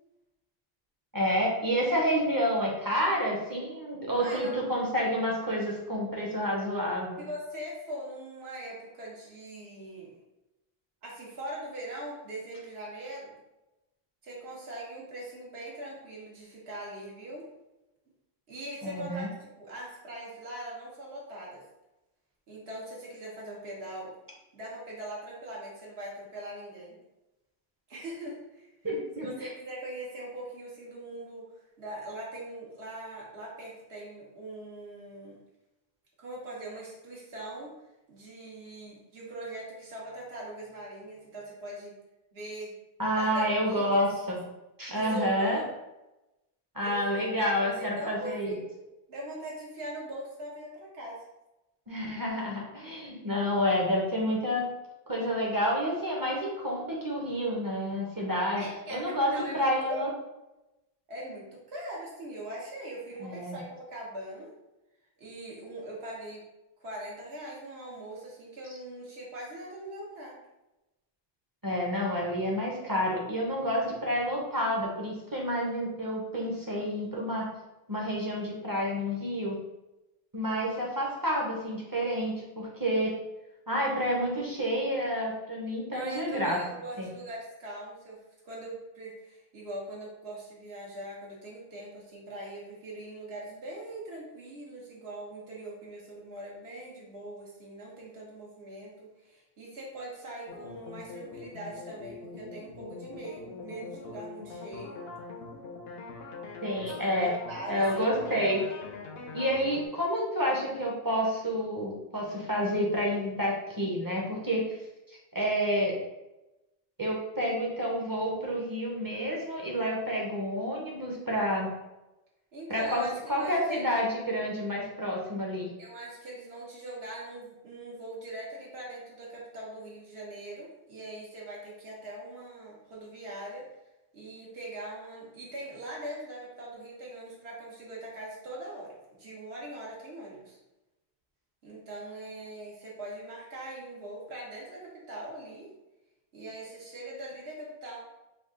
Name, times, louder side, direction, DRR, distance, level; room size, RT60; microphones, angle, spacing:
voice 1, 1.1-7.2 18.8-19.3 28.8-29.5 43.0-44.4 44.8-45.6 46.7-48.6 51.9-54.6 55.1-58.6 58.9-60.1 63.2-63.6 71.6-77.5 77.9-79.6 80.3-83.1 83.7-86.6 87.0-87.1 106.6-107.3 107.7-108.6 109.3-114.8 115.1-115.9 117.0-121.7 122.7-123.0 123.3-125.7, equal, 25° right, -3 dB, 0.6 m, -29 dB
voice 2, 4.2-4.6 7.2-10.1 11.0-13.3 14.2-17.4 18.5-21.6 22.5-24.1 24.5-26.9 27.9-28.7 29.2-31.4 31.8-35.4 36.2-37.7 38.1-42.0 42.3-42.7 43.2-44.0 44.9-45.8 46.8-51.2 58.6-60.1 61.1-64.5 65.2-66.4 66.8-70.3 85.9-88.2 88.4-105.0 107.0-108.3 122.5-124.0 125.8-133.7 134.1-140.6 141.6-145.7 146.3-148.0, right 1 dB, 80° right, -4 dB, 1.3 m, -41 dB
sound 1, 100.5-109.9, left 4 dB, 75° left, 0.8 m, -43 dB
3.5 x 2.4 x 3.7 m, 0.97 s
omnidirectional pair, 1.0 m